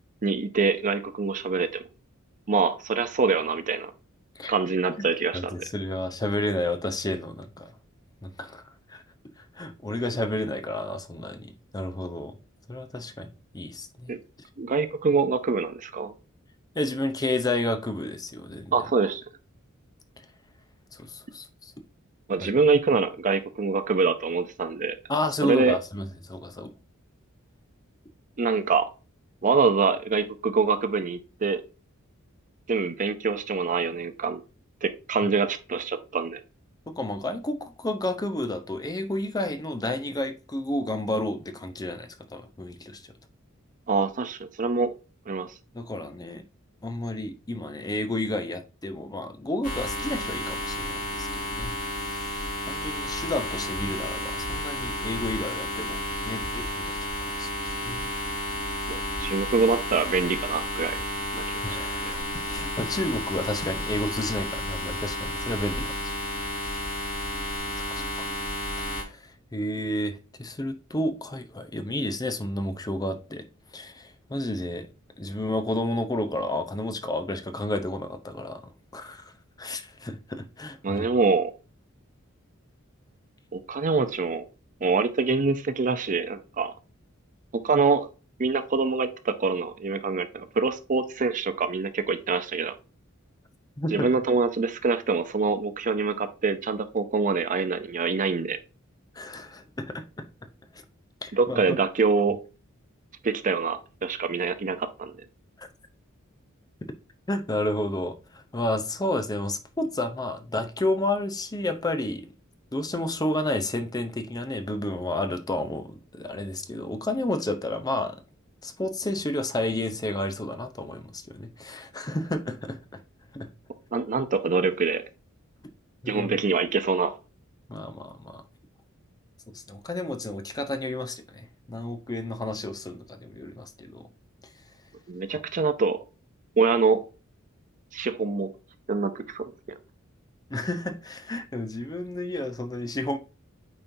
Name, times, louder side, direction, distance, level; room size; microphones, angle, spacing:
voice 1, 0.2-1.8 2.5-3.9 4.5-5.6 14.1-14.2 14.6-16.1 18.7-19.2 22.3-25.0 25.4-25.8 28.4-28.9 29.4-31.6 32.7-34.4 34.8-36.4 43.9-44.9 45.3-45.5 58.9-61.0 61.3-61.6 80.8-81.5 83.5-84.4 84.8-86.7 87.6-88.1 88.4-92.7 93.9-98.6 101.3-102.4 103.2-105.1 123.9-125.0 126.1-127.1 135.1-136.0 136.6-137.1 137.9-138.5 138.9-139.4, right 4 dB, 40° right, 0.6 m, -25 dB
voice 2, 5.3-7.8 8.2-8.6 8.9-9.0 9.4-12.4 12.7-14.1 16.7-18.7 20.9-21.7 22.4-22.5 25.1-26.7 35.2-35.3 36.9-43.0 45.7-46.4 46.8-58.1 61.6-66.2 67.9-68.3 68.8-73.4 73.7-74.9 75.2-79.3 79.6-81.1 93.8-94.1 99.1-100.3 100.7-100.8 101.2-101.6 105.6-105.7 107.3-112.3 112.7-118.2 118.6-123.0 123.3-123.5 126.0-126.4 127.7-128.4 129.5-134.0 140.5-143.2, left 1 dB, 20° left, 0.7 m, -31 dB
sound 1, 49.6-69.0, left 1 dB, 45° left, 2.7 m, -32 dB
8.8 x 4.3 x 2.7 m
head